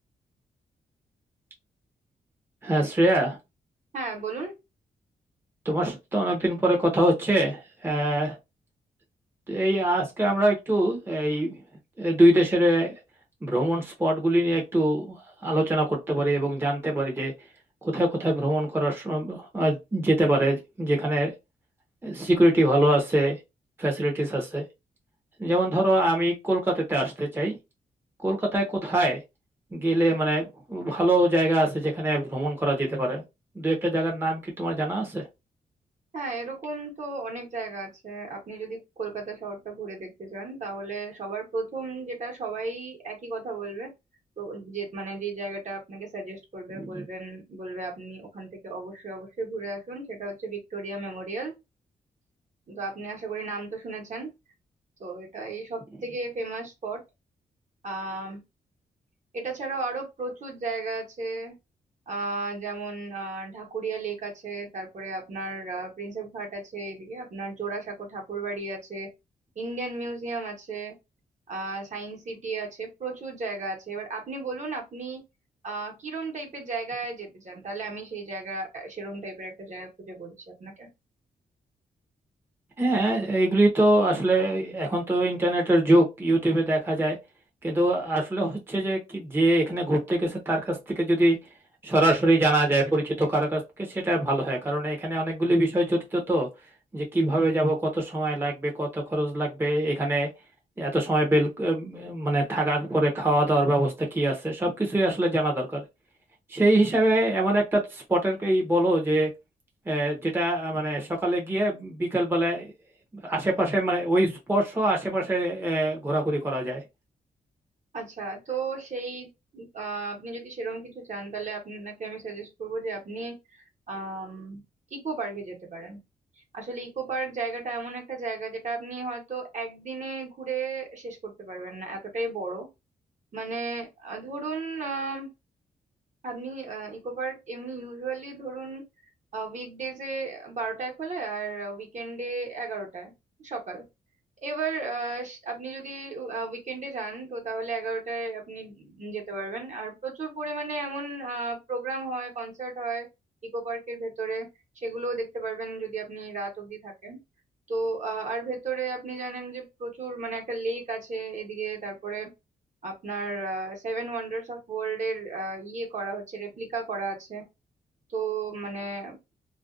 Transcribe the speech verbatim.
হ্যাঁ শ্রেয়া, হ্যাঁ বলুন। তোমার সাথে তো অনেকদিন পরে কথা হচ্ছে। আহ, এই আজকে আমরা একটু এই দুই দেশের ভ্রমণ স্পটগুলি নিয়ে একটু আলোচনা করতে পারি এবং জানতে পারি যে কোথায় কোথায় ভ্রমণ করার সম- আহ, যেতে পারে, যেখানে সিকিউরিটি ভালো আছে, ফ্যাসিলিটিস আছে। যেমন ধরো আমি কলকাতাতে আসতে চাই, কলকাতায় কোথায় গেলে মানে ভালো জায়গা আছে যেখানে ভ্রমণ করা যেতে পারে? দু একটা জায়গার নাম কি তোমার জানা আছে? হ্যাঁ, এরকম তো অনেক জায়গা আছে। আপনি যদি কলকাতা শহরটা ঘুরে দেখতে চান তাহলে সবার প্রথম যেটা সবাই একই কথা বলবে, তো যে মানে যে জায়গাটা আপনাকে সাজেস্ট করবে বলবেন বলবে আপনি ওখান থেকে অবশ্যই অবশ্যই ঘুরে আসুন, সেটা হচ্ছে ভিক্টোরিয়া মেমোরিয়াল। তো আপনি আশা করি নাম তো শুনেছেন। তো এটা এই সব থেকে ফেমাস স্পট। আহ এটা ছাড়াও আরো প্রচুর জায়গা আছে। আহ যেমন আহ ঢাকুরিয়া লেক আছে, তারপরে আপনার প্রিন্সেপ ঘাট আছে, এদিকে আপনার জোড়াসাঁকো ঠাকুর বাড়ি আছে, ইন্ডিয়ান মিউজিয়াম আছে, আহ সায়েন্স সিটি আছে, প্রচুর জায়গা আছে। এবার আপনি বলুন আপনি আহ কিরম টাইপের জায়গায় যেতে চান, তাহলে আমি সেই জায়গা আহ, সেরম টাইপের একটা জায়গা খুঁজে বলছি আপনাকে। হ্যাঁ, এইগুলি তো আসলে এখন তো ইন্টারনেটের যুগ, ইউটিউবে দেখা যায়। কিন্তু আসলে হচ্ছে যে কি, যে এখানে ঘুরতে গেছে তার কাছ থেকে যদি সরাসরি জানা যায়, পরিচিত কারো কাছ থেকে, সেটা ভালো হয়। কারণ এখানে অনেকগুলি বিষয় জড়িত তো, যে কিভাবে যাব, কত সময় লাগবে, কত খরচ লাগবে, এখানে এত সময় বেল মানে থাকার পরে খাওয়া দাওয়ার ব্যবস্থা কি আছে, সবকিছুই আসলে জানা দরকার। সেই হিসাবে এমন একটা স্পটের বলো যে আহ, যেটা মানে সকালে গিয়ে বিকাল বেলায় আশেপাশে মানে ওই স্পর্শ আশেপাশে আহ, ঘোরাঘুরি করা যায়। আচ্ছা, তো সেই আহ, আপনি যদি সেরকম কিছু চান তাহলে আপনাকে আমি সাজেস্ট করবো যে আপনি আহ ইকো পার্কে যেতে পারেন। আসলে ইকো পার্ক জায়গাটা এমন একটা জায়গা যেটা আপনি হয়তো একদিনে ঘুরে শেষ করতে পারবেন না, এতটাই বড়। মানে আহ, ধরুন আহ, আপনি ইকো পার্ক এমনি ইউজুয়ালি ধরুন উইকডেজে বারোটায় খোলে আর উইকেন্ডে এগারোটায় সকাল। এবার আহ, স- আপনি যদি উইকেন্ডে যান তো তাহলে এগারোটায় আপনি যেতে পারবেন। আর প্রচুর পরিমাণে এমন প্রোগ্রাম হয়, কনসার্ট হয় ইকো পার্কের ভেতরে, সেগুলোও দেখতে পারবেন যদি আপনি রাত অবধি থাকেন। তো আহ, আর ভেতরে আপনি জানেন যে প্রচুর মানে একটা লেক আছে এদিকে, তারপরে আপনার সেভেন ওয়ান্ডার্স অফ ওয়ার্ল্ড এর আহ, ইয়ে করা হচ্ছে, রেপ্লিকা করা আছে। তো মানে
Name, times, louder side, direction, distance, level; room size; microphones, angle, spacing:
voice 1, 2.6-3.4 5.6-8.4 9.5-11.6 12.0-12.9 13.4-17.3 17.8-21.3 22.0-23.4 23.8-24.6 25.4-27.6 28.2-29.2 29.7-33.2 33.5-35.3 46.7-47.0 82.8-87.2 87.6-91.4 91.8-96.5 96.9-100.3 100.8-105.8 106.5-109.3 109.9-112.7 113.2-116.8, right 1 dB, 15° right, 0.7 m, -24 dB
voice 2, 3.9-4.5 36.1-43.9 44.4-51.5 52.7-54.3 55.0-57.0 57.8-58.4 59.3-61.6 62.1-69.1 69.6-70.9 71.5-75.2 75.6-80.9 117.9-124.6 124.9-126.0 126.5-132.7 133.3-135.3 136.2-138.8 139.3-143.1 143.4-143.8 144.4-153.1 153.4-154.5 154.7-157.2 157.7-162.3 162.8-167.4 168.1-169.3, right 3 dB, 50° right, 1.0 m, -34 dB
2.5 x 2.2 x 2.4 m
cardioid pair, 90°, 16 cm